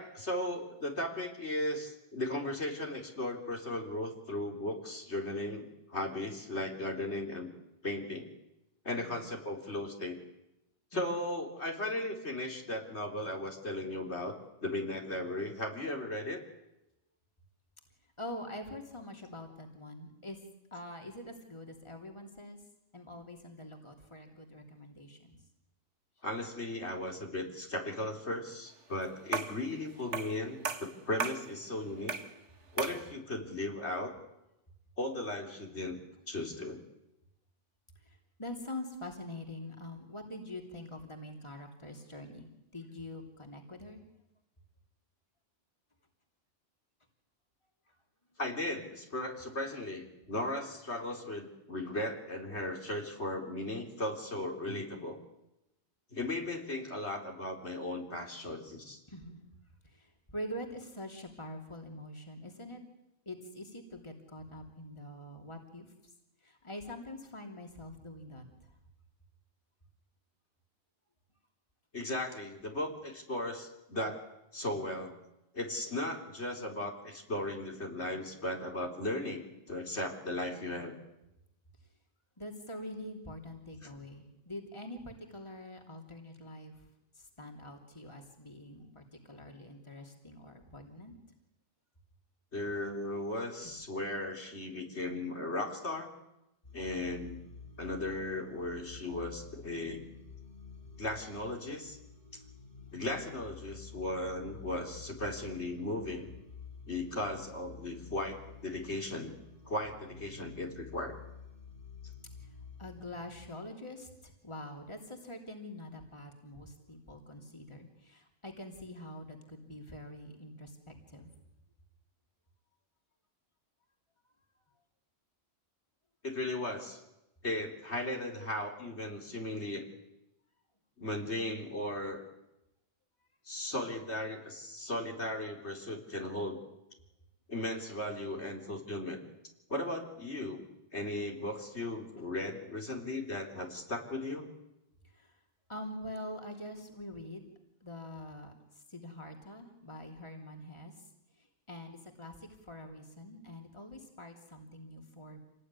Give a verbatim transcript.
So the topic is the conversation explored personal growth through books, journaling, hobbies like gardening and painting, and the concept of flow state. So I finally finished that novel I was telling you about, The Midnight Library. Have you ever read it? Oh, I've heard so much about that one. Is uh is it as good as everyone says? I'm always on the lookout for a good recommendations. Honestly, I was a bit skeptical at first, but it really pulled me in. The premise is so unique. What if you could live out all the lives you didn't choose to? That sounds fascinating. Um, what did you think of the main character's journey? Did you connect with her? I did, Surpri- surprisingly. Nora's struggles with regret and her search for meaning felt so relatable. It made me think a lot about my own past choices. Regret is such a powerful emotion, isn't it? It's easy to get caught up in the what ifs. I sometimes find myself doing that. Exactly. The book explores that so well. It's not just about exploring different lives, but about learning to accept the life you have. That's a really important takeaway. Did any particular alternate life stand out to you as being particularly interesting or poignant? There was where she became a rock star, and another where she was a glaciologist. The glaciologist one was surprisingly moving because of the quiet dedication, quiet dedication it required. A glaciologist? Wow, that's a certainly not a path most people consider. I can see how that could be very introspective. It really was. It highlighted how even seemingly mundane or solitary, solitary pursuit can hold immense value and fulfillment. What about you? Any books you've read recently that have stuck with you? Um, well, I just reread the Siddhartha by Hermann Hesse, and it's a classic for a reason, and it always sparks something new for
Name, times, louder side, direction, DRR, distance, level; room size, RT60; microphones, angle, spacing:
voice 1, 0.0-7.5 7.8-8.3 8.8-10.2 10.9-16.4 26.2-32.2 32.7-34.1 35.0-36.0 36.3-36.8 48.4-55.2 56.1-59.0 71.9-74.2 74.5-75.1 75.5-81.0 92.5-96.1 96.7-97.4 97.8-100.0 101.0-102.0 102.9-106.3 106.9-109.4 109.7-111.2 126.2-127.0 127.4-129.8 131.0-132.2 133.5-136.6 137.5-139.2 139.7-140.6 140.9-144.5, left 1 dB, 70° left, 2 dB, 4.0 m, -36 dB
voice 2, 18.2-20.4 20.7-22.6 22.9-25.4 38.0-42.5 42.7-44.0 47.9-48.0 59.1-59.4 59.8-62.8 63.2-65.9 66.4-68.8 82.4-86.9 87.1-91.1 93.6-93.8 112.4-112.5 112.8-121.3 142.2-142.3 145.1-145.4 145.7-147.5 147.8-151.1 151.4-155.4, left 1 dB, 25° left, 2 dB, 3.2 m, -45 dB
sound 1, 29.3-29.6 30.1-30.4 30.7-31.5 32.1-32.3 32.8-33.0, right 5 dB, 80° right, 2.0 m, -35 dB
sound 2, 96.6-113.5, left 5 dB, 55° left, 6.8 m, -50 dB
27.5 x 19.0 x 9.9 m, 0.89 s
omnidirectional pair, 1.2 m